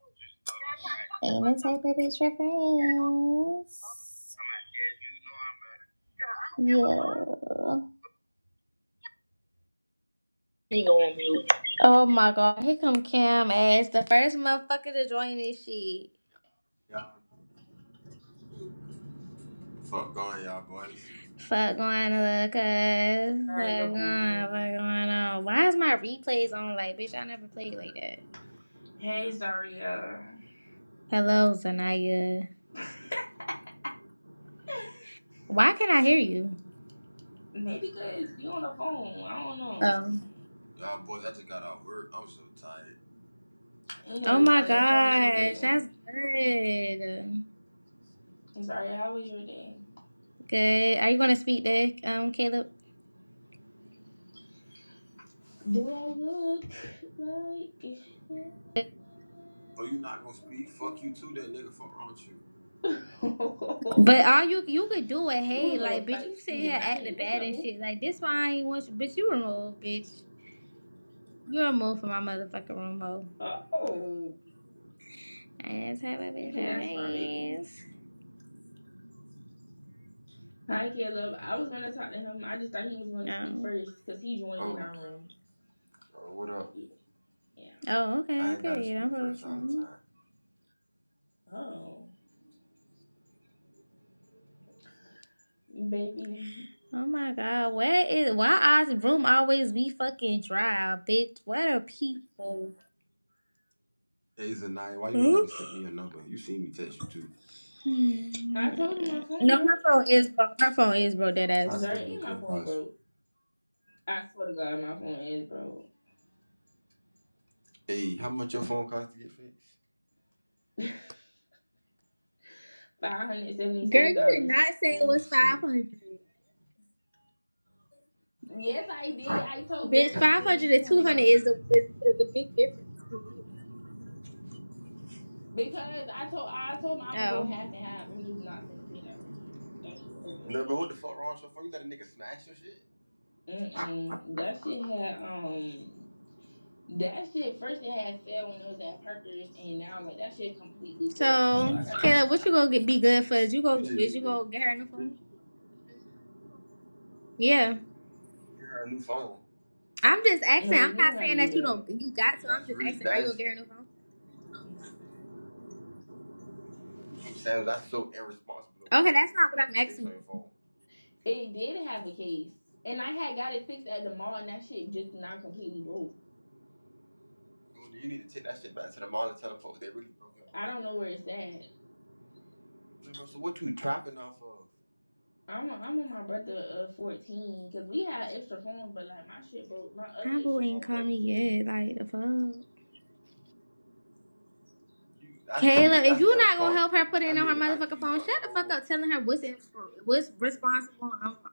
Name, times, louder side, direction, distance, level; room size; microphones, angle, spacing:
voice 1, 0.5-3.9 4.4-5.8 6.2-7.9 10.7-16.0 21.4-28.2 31.1-32.5 35.5-36.6 39.8-40.3 44.2-47.4 50.5-52.6 58.8-58.9 64.0-70.0 71.5-73.3 75.2-77.6 83.3-83.7 87.8-89.9 96.9-102.7 105.1-105.4 107.8-108.8 109.4-111.7 123.8-126.2 129.9-132.7 133.1-133.2 137.1-137.5 151.2-154.9 157.4-157.8 160.0-163.5 168.9-170.1 190.2-192.6 195.6-201.5, equal, 75° right, 0.4 m, -26 dB
voice 2, 16.9-21.6 22.0-22.6 24.2-25.1 25.4-25.5 26.3-29.3 30.4-31.5 31.9-32.3 32.6-33.1 34.4-35.0 35.3-35.6 36.1-43.9 45.5-48.7 49.6-50.6 51.1-51.2 52.0-55.7 57.0-62.8 64.9-65.7 66.5-67.5 67.8-73.6 74.4-76.7 77.2-80.7 84.6-85.2 86.1-86.7 88.4-90.0 92.3-95.2 96.8-96.9 104.4-107.3 110.6-110.7 111.6-112.7 113.9-114.0 117.9-119.7 124.9-125.6 128.5-128.6 129.2-129.4 130.1-130.2 131.3-142.9 143.3-144.3 145.5-147.0 148.2-160.0 162.0-169.2 169.6-170.5 170.7-171.3 172.7-172.9 174.8-174.9 175.5-180.7 181.6-184.7 187.7-187.8 189.8-190.1 190.9-196.8 197.2-198.7 199.9-200.0, right 1 dB, 40° right, 0.8 m, -42 dB
voice 3, 23.5-25.0 28.3-28.4 29.0-30.7 32.7-33.9 34.7-35.1 37.5-40.0 43.9-45.9 48.5-49.8 54.3-59.9 60.8-61.1 62.8-64.1 65.5-67.7 73.4-74.3 76.4-77.6 80.3-80.4 80.7-85.3 86.7-86.9 87.6-87.7 91.5-92.1 94.9-95.2 95.7-96.6 108.5-109.7 111.7-112.9 114.1-115.8 120.8-121.3 122.4-124.5 128.5-131.4 135.5-139.3 139.8-140.5 143.5-146.1 146.9-151.9 160.6-161.8 164.6-164.8 170.9-172.5 172.8-176.1 180.5-181.6 185.5-191.5, left 1 dB, 15° left, 0.5 m, -36 dB
2.9 x 2.2 x 3.4 m
figure-of-eight pair, 175°, 0 cm